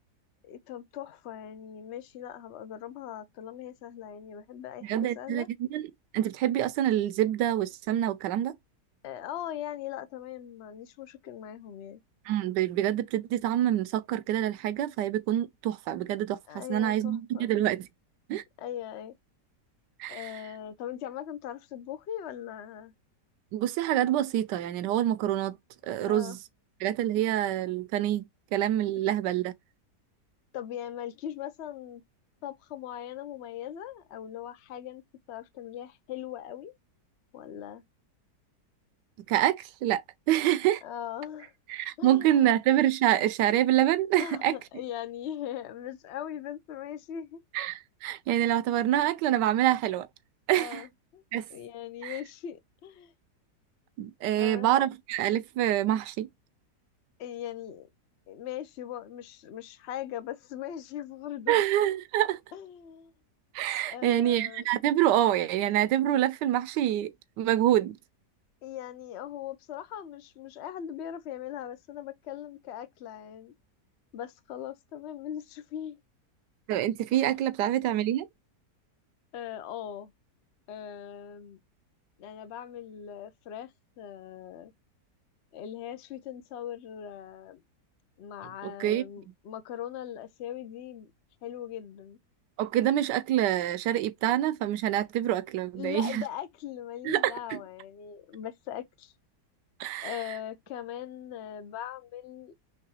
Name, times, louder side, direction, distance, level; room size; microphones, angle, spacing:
voice 1, 0.4-5.5 9.0-12.0 16.5-17.5 18.6-19.1 20.1-22.9 26.0-26.4 30.5-32.0 32.4-35.0 35.3-36.7 37.3-37.8 40.8-41.5 42.0-42.5 44.2-47.4 50.5-51.2 51.5-53.1 54.3-54.9 57.2-57.9 58.3-61.6 62.5-63.1 63.9-64.7 68.6-73.5 74.1-76.0 77.1-77.5 79.3-80.1 80.7-81.6 82.2-83.7 84.0-84.7 85.5-87.6 88.2-91.1 91.4-92.2 95.7-99.1 100.0-102.5, left 10 dB, 55° left, 0.8 m, -40 dB
voice 2, 4.8-5.9 6.1-8.6 12.3-17.9 18.3-18.4 20.0-20.4 23.5-25.6 25.8-26.4 26.8-28.2 28.5-29.5 39.3-40.8 41.7-44.5 47.5-50.1 50.5-50.8 51.3-51.5 52.0-52.2 54.0-56.3 61.5-62.4 63.5-67.1 67.4-68.0 76.7-78.3 88.6-89.1 92.6-96.2 97.0-97.6 99.8-100.4, right 12 dB, 90° right, 1.2 m, -26 dB
5.6 x 3.3 x 2.8 m
omnidirectional pair, 1.8 m